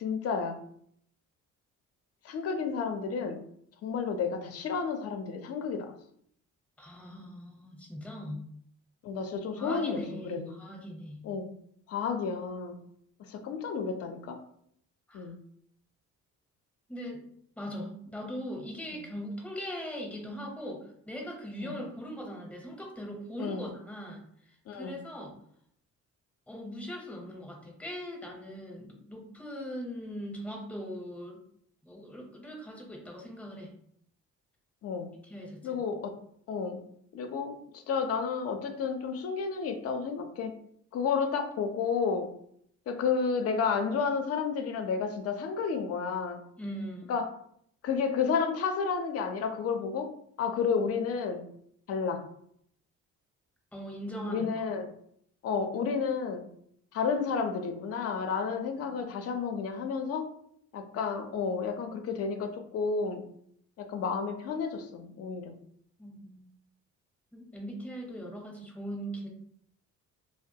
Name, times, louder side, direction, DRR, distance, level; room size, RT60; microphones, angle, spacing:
voice 1, 0.0-0.6 2.2-3.4 3.8-5.9 9.0-10.6 11.2-11.5 11.9-12.8 13.3-14.4 15.1-15.4 18.9-19.0 21.6-21.7 23.4-23.7 24.7-25.0 34.8-35.1 35.6-36.1 36.5-36.8 37.1-40.6 40.9-42.3 42.9-46.4 47.1-47.3 47.8-51.5 51.9-52.3 54.3-54.9 55.4-56.5 56.9-60.3 60.7-63.3 63.8-65.5, left 5 dB, 55° left, 7 dB, 0.4 m, -31 dB
voice 2, 6.8-8.4 9.5-11.2 15.1-15.3 16.9-17.2 17.6-25.3 26.5-31.4 31.8-33.7 35.2-35.9 46.6-47.2 53.7-54.6 58.8-59.0 66.0-66.5 67.3-69.3, equal, 5° left, 0 dB, 0.6 m, -40 dB
2.2 x 2.2 x 2.6 m, 0.68 s
cardioid pair, 90°, 30 cm